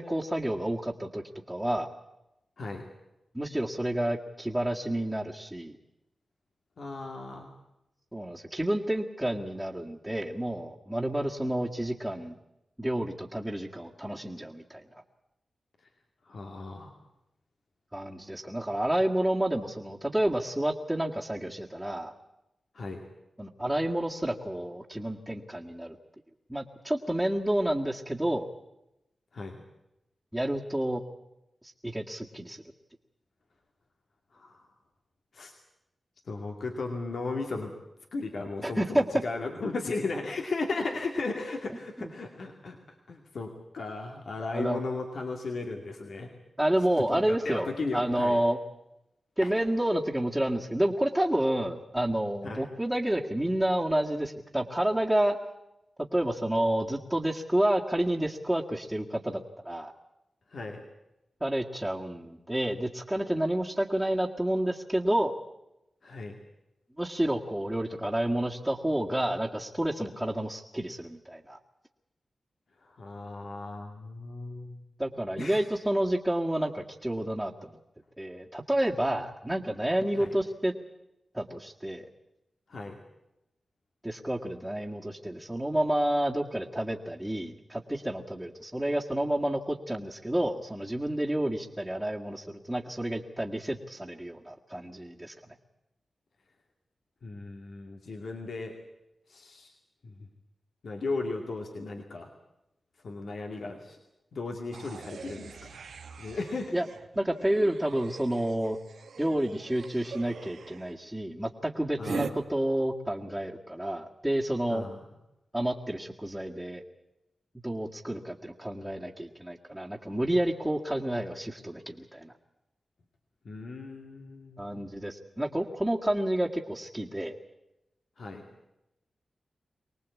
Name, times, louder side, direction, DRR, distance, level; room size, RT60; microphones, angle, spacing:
voice 1, 0.0-1.9 3.3-5.8 8.1-12.4 12.8-15.0 17.9-22.1 23.4-26.0 26.5-28.5 30.3-31.0 31.6-32.6 38.6-39.2 44.5-44.8 46.6-47.7 47.9-48.6 49.4-55.4 56.1-59.9 61.4-65.3 67.0-71.6 75.0-77.7 78.2-80.7 81.3-82.1 84.0-95.6 106.7-106.9 107.2-108.8 109.2-114.8 115.5-116.8 117.6-122.3 124.6-127.4, right 1 dB, 10° right, -3 dB, 2.0 m, -29 dB
voice 2, 6.8-7.5 16.2-16.9 22.7-23.0 29.3-29.6 34.3-34.6 35.3-35.5 36.3-37.7 38.1-46.3 47.1-48.4 49.4-49.5 52.4-52.7 60.5-60.8 66.0-66.4 72.8-74.8 75.4-75.6 80.2-80.3 82.7-83.0 97.2-98.8 99.3-99.7 100.0-100.3 100.8-102.3 103.0-104.0 104.3-105.8 106.2-106.8 112.0-112.4 114.7-115.0 123.4-124.9 128.2-128.4, left 3 dB, 75° left, 2 dB, 2.5 m, -36 dB
sound 1, 104.7-111.0 112.0-112.3, right 6 dB, 90° right, 1.3 m, -43 dB
24.0 x 18.5 x 8.5 m, 0.89 s
cardioid pair, 50°, 0 cm